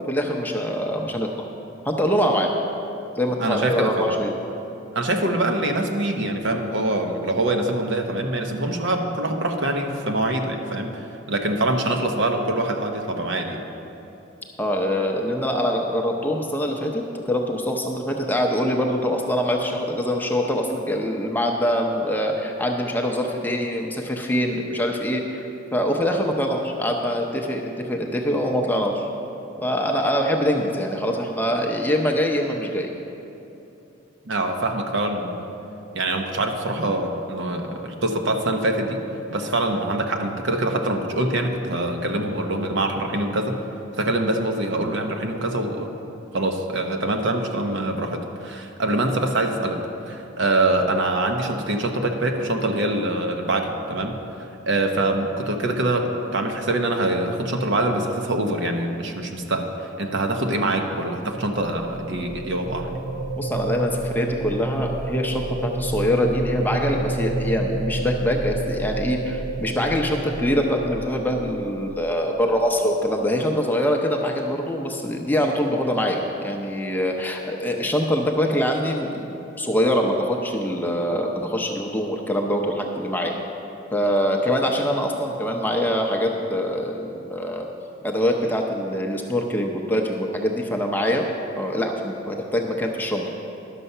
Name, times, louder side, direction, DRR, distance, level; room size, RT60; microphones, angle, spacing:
voice 1, 0.0-1.5 1.8-2.5 3.2-4.4 14.6-25.4 25.7-29.1 29.6-32.9 63.4-83.3 83.9-87.7 88.0-91.3 91.6-93.2, equal, 10° left, 1 dB, 0.6 m, -24 dB
voice 2, 3.4-4.2 4.9-13.6 34.3-35.5 35.9-39.0 39.3-43.6 44.0-45.9 46.3-49.8 50.1-62.9, right 1 dB, 60° right, 4 dB, 0.8 m, -24 dB
sound 1, 61.1-73.1, right 1 dB, 85° right, 0.4 m, -30 dB
11.0 x 6.8 x 5.5 m, 2.9 s
head